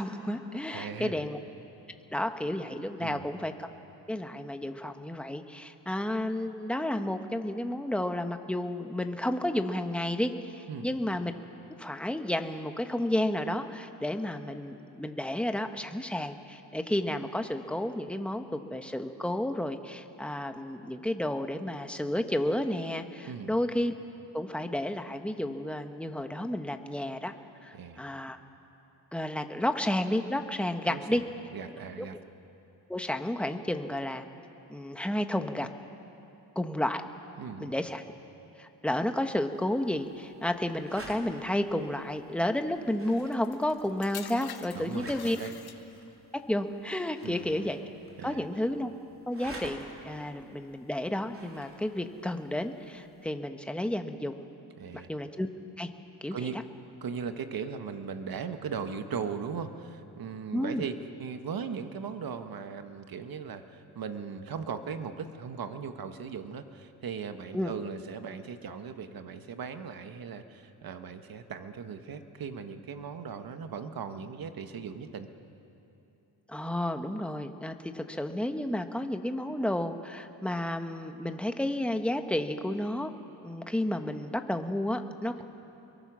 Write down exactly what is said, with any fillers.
á, cái À. đèn đó, kiểu vậy, lúc nào cũng Ừm. phải có cái loại mà dự phòng như vậy. À, đó là một trong những cái món đồ là mặc dù mình không có dùng hàng ngày đi, Ừm. nhưng mà mình phải dành một cái không gian nào đó để mà mình mình để ở đó sẵn sàng, để khi nào mà có sự cố, những cái món thuộc về sự cố rồi, à, những cái đồ để mà sửa chữa nè, Ừm. đôi khi cũng phải để lại. Ví dụ, ờ, như hồi đó mình làm nhà đó, À. à, gọi là, lót sàn đi, lót sàn gạch Lót đi, sàn, gạch, à, lúc gạch. mua sẵn khoảng chừng, gọi là, ừm, hai thùng gạch cùng loại, Ừm. mình để sẵn. Lỡ nó có sự cố gì, à, thì mình có cái mình thay cùng loại, lỡ đến lúc mình mua nó hổng có cùng màu sao? Rồi tự Đúng nhiên rồi, cái chính viên xác. khác vô, kiểu, Ừm. kiểu vậy. Có À. những thứ nó có giá trị, à, mình mình để đó, nhưng mà cái việc cần đến thì mình sẽ lấy ra mình dùng, mặc À. dù là chưa hay, kiểu Coi vậy như đó. coi như là cái kiểu là mình mình để một cái đồ dự trù, đúng hông? Ừm, vậy Ừm. thì, thì với những cái món đồ mà, kiểu như là, mình không còn cái mục đích, không còn cái nhu cầu sử dụng đó, thì, à, bạn Ừm. thường là sẽ bạn sẽ chọn cái việc là bạn sẽ bán lại hay là, à, bạn sẽ tặng cho người khác khi mà những cái món đồ đó nó vẫn còn những cái giá trị sử dụng nhất định? Ờ, đúng rồi. Ờ, thì thực sự nếu như mà có những cái món đồ mà mình thấy cái, a, giá trị của nó, ừm, khi mà mình bắt đầu mua á, nó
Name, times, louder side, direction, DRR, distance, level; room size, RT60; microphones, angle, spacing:
voice 1, 0.0-1.4 2.1-3.7 4.1-11.3 11.8-23.9 24.3-27.3 27.6-28.4 29.1-31.2 32.0-32.1 32.9-34.2 34.7-35.7 36.5-37.0 37.6-38.0 38.6-45.4 46.5-47.8 48.2-48.9 49.3-54.4 55.1-55.5 55.8-55.9 56.2-56.5 60.5-60.8 67.5-67.7 76.5-83.1 83.4-85.4, left 1 dB, 5° left, 6 dB, 1.3 m, -31 dB
voice 2, 0.7-1.2 3.0-3.3 10.7-11.0 23.2-23.5 27.7-28.0 30.9-31.2 31.5-32.2 37.4-37.7 44.7-45.1 45.4-45.5 47.2-47.5 48.2-48.5 54.8-55.1 56.3-56.7 57.0-75.3, right 6 dB, 60° right, 8 dB, 1.5 m, -38 dB
sound 1, 39.5-53.3, right 1 dB, 35° right, 3.4 m, -51 dB
sound 2, 43.1-46.2 47.0-47.3, left 8 dB, 65° left, 1.4 m, -46 dB
27.5 x 22.0 x 6.3 m, 2.9 s
cardioid pair, 95°, 40 cm